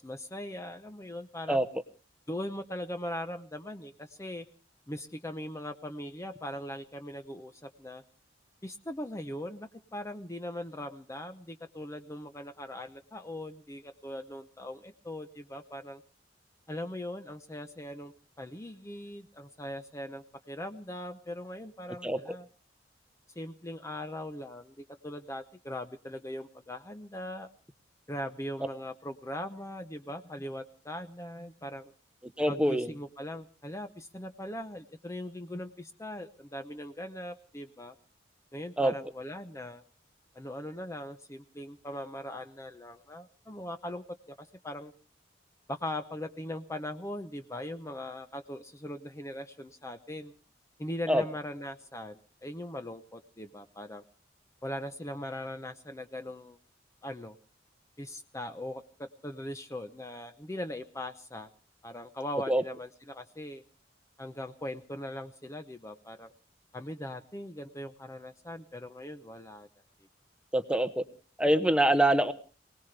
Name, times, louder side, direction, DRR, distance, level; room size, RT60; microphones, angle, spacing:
voice 1, 0.0-1.6 2.3-4.5 4.9-8.0 8.6-16.0 16.7-22.5 23.4-27.5 28.1-31.9 32.5-38.0 38.5-39.8 40.3-44.9 45.7-50.3 50.8-54.0 54.6-56.6 57.0-57.4 58.0-61.5 61.8-63.6 64.2-66.3 66.7-69.7, left 1 dB, 15° left, 8 dB, 0.7 m, -40 dB
voice 2, 32.4-32.9 38.8-38.9 51.1-51.2 62.5-62.6 70.5-71.0 71.4-72.3, right 1 dB, 5° right, 10 dB, 0.9 m, -25 dB
23.5 x 19.0 x 3.3 m, 0.38 s
head